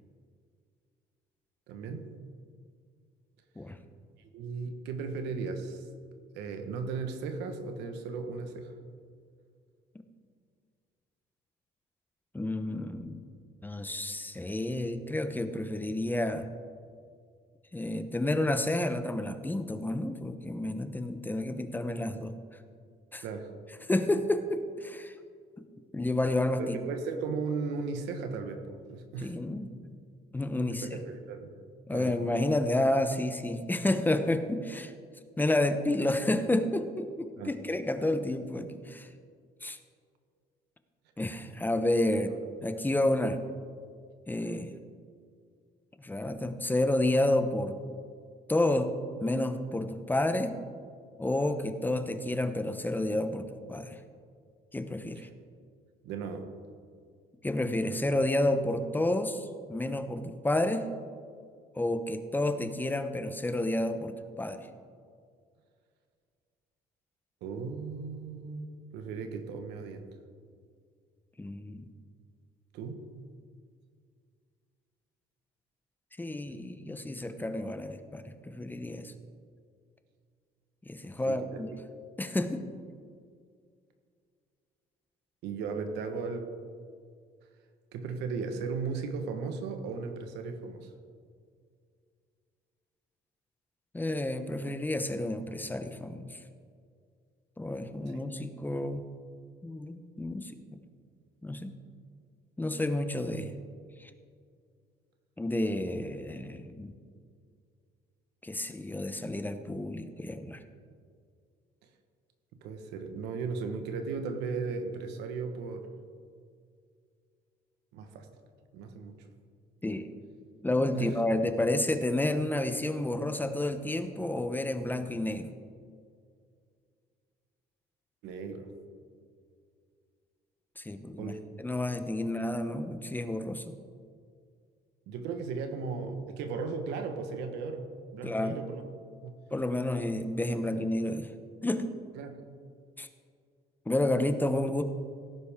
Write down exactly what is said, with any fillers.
también. Bueno, ¿Y qué preferirías? Eh, ¿no tener cejas o tener solo una ceja? mm, no sé, creo que preferiría eh, tener una ceja y la otra me la pinto, pues, ¿no? Porque imagínate tener que pintarme las dos. Claro. Lleva a llevar más Pero que puede tiempo. ser como un uniceja tal vez, po, pues. Sí, ¿no? Ujú, Unisex. Depende, claro. A ver, Sí, imagínate, ah, sí, sí. Me la depilo. ¿Qué claro. crees todo el tiempo aquí? A ver, aquí va una. Eh, rara, ser odiado por todos, menos por tus padres, o que todos te quieran, pero ser odiado por tus padres. ¿Qué prefieres? De nuevo. ¿Qué prefieres? ¿Ser odiado por todos, menos por tus padres? ¿O que todos te quieran, pero ser odiado por tus padres? Oh, preferiría que todos me odien. Mm, ¿Tú? sí, yo sí cercano igual a mis padres, preferiría eso. Y se Sí, jodan yo conmigo. también. Y yo, a ver, te hago el... ¿Qué preferirías? ¿Ser un músico famoso o un empresario famoso? Eh, preferiría ser un empresario famoso. Pues un Sí. músico, un músico, no sé. No soy mucho de, de, qué sé yo, de salir al público y hablar. Puede ser. No, yo no soy muy creativo, tal vez empresario por más fácil. No hace mucho. Sí. La última, ¿te parece tener una visión borrosa todo el tiempo o ver en blanco y negro? Negro. Sí, porque imagínate, Con... no vas a distinguir nada, ¿no? Si es borroso. Yo creo que sería como... Es que borroso, claro, pues sería peor. Blanco y negro, Claro, por lo menos. por lo menos eh, ves en blanco y negro. Claro. Bueno, Carlitos, fue un gusto.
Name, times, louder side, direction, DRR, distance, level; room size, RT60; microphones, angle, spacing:
voice 1, 1.7-2.1 4.3-5.9 6.3-8.7 23.2-23.5 26.6-29.3 30.7-31.5 31.9-32.1 37.4-37.5 42.1-42.2 56.0-56.5 67.4-70.1 72.7-73.0 81.3-81.8 85.4-86.4 87.9-90.9 98.3-98.4 112.6-115.9 117.9-118.3 118.7-119.2 120.9-121.1 128.2-128.7 131.2-131.4 132.2-132.3 135.1-138.8 139.2-139.3 140.6-140.7 142.1-142.4, right 4 dB, 90° right, 7 dB, 1.3 m, -36 dB
voice 2, 12.3-13.2 13.6-16.5 17.7-22.3 23.1-23.2 23.8-25.1 25.9-26.8 29.2-29.9 30.3-31.0 31.9-34.9 35.4-39.1 39.6-39.8 41.2-42.3 42.6-43.4 44.3-44.8 46.0-47.8 48.5-48.9 49.2-50.5 51.2-54.0 54.7-55.3 57.4-60.9 61.8-64.7 71.4-71.9 76.2-79.1 80.9-81.7 82.2-82.6 93.9-96.4 97.6-99.0 99.6-100.8 101.4-101.7 102.6-103.6 104.0-104.1 105.4-106.9 108.4-110.6 119.8-120.1 120.6-125.5 130.8-131.3 131.6-133.6 138.2-138.6 139.5-141.3 141.6-141.9 143.0-143.1 143.9-144.8, left 1 dB, 10° left, 9 dB, 0.8 m, -30 dB
17.0 x 9.8 x 3.6 m, 2.2 s
cardioid pair, 110°, 17 cm